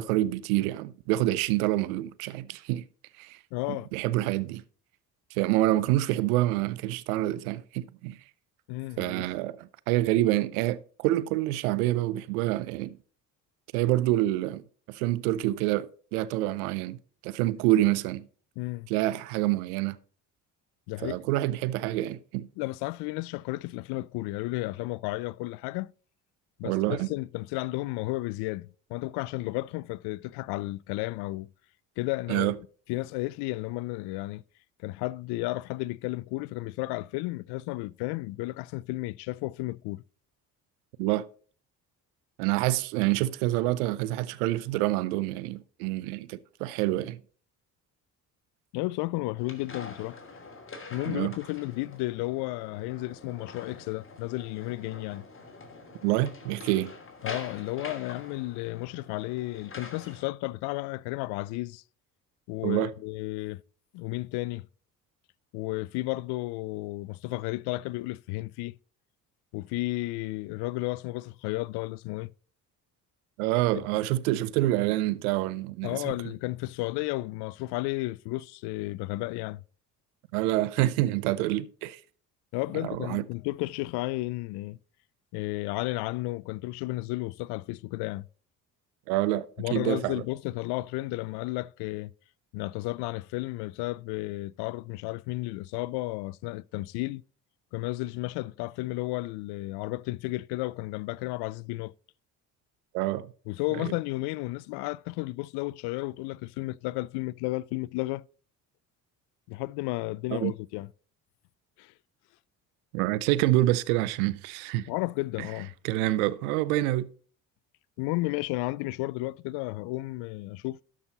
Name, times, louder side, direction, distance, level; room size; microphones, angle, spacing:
voice 1, 0.0-2.8 3.2-3.4 3.7-4.6 5.3-8.2 9.0-13.0 13.7-14.6 14.9-17.0 17.2-18.3 18.9-20.0 21.0-22.5 26.6-27.1 32.3-32.6 41.0-41.3 42.4-47.2 51.1-51.4 56.0-56.9 62.6-62.9 73.4-76.1 80.3-82.0 82.8-83.2 89.1-90.2 102.9-103.3 103.7-103.8 110.3-110.5 112.9-114.9 115.8-117.1, right 16 dB, 80° right, 0.6 m, -27 dB
voice 2, 3.5-3.9 8.7-9.1 18.6-18.9 20.9-21.2 22.6-25.9 26.6-31.5 32.0-32.5 32.9-34.4 34.8-40.0 48.7-50.2 50.9-55.2 57.2-61.8 62.5-63.6 63.9-64.7 65.5-68.8 69.5-72.3 73.7-73.8 75.8-79.6 82.5-84.8 85.3-88.3 89.6-92.1 92.5-97.2 97.7-101.9 103.5-108.2 109.5-110.9 111.8-111.9 114.8-115.7 118.0-120.8, left 20 dB, 65° left, 0.5 m, -33 dB
sound 1, 49.4-60.2, left 4 dB, 30° left, 2.8 m, -45 dB
12.5 x 6.2 x 4.0 m
hypercardioid pair, 55°, 43 cm